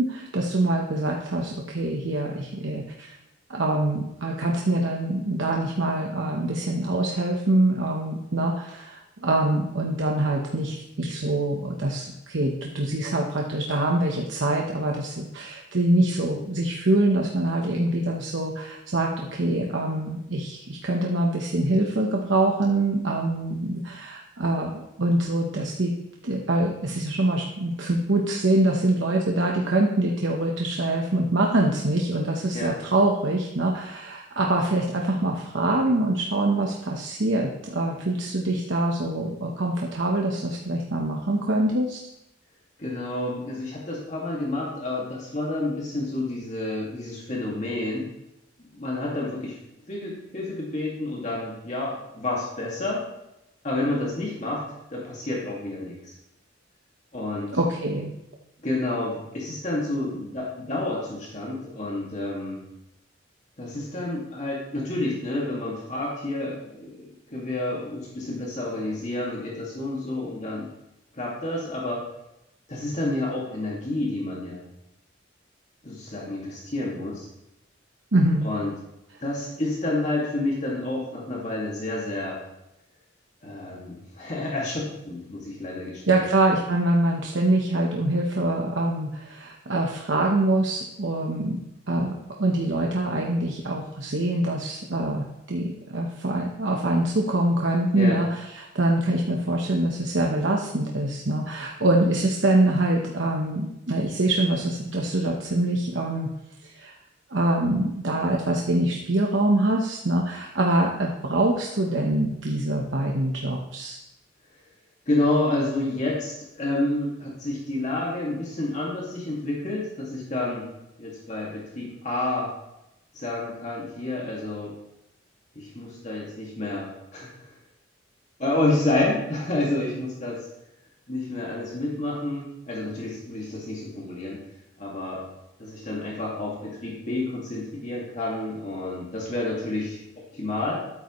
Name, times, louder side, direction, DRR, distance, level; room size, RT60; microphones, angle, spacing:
voice 1, 0.0-3.2 3.5-25.9 26.2-42.0 57.5-58.1 78.1-78.4 86.1-91.6 91.9-92.1 92.4-106.3 106.6-107.0 107.3-114.0, right 1 dB, 80° right, 0 dB, 1.1 m, -24 dB
voice 2, 42.8-48.1 48.7-49.6 49.9-53.1 53.6-54.6 54.9-56.1 57.1-57.5 58.6-62.6 63.6-70.7 71.1-72.0 72.7-74.7 75.8-77.3 78.4-78.7 79.2-82.4 83.4-86.2 98.0-98.2 115.1-120.7 121.0-122.5 123.1-124.7 125.6-127.5 128.4-130.5 131.1-134.4 134.8-135.2 135.6-140.0 140.3-140.8, left 2 dB, 40° left, -4 dB, 2.1 m, -29 dB
12.0 x 9.0 x 3.1 m, 0.89 s
head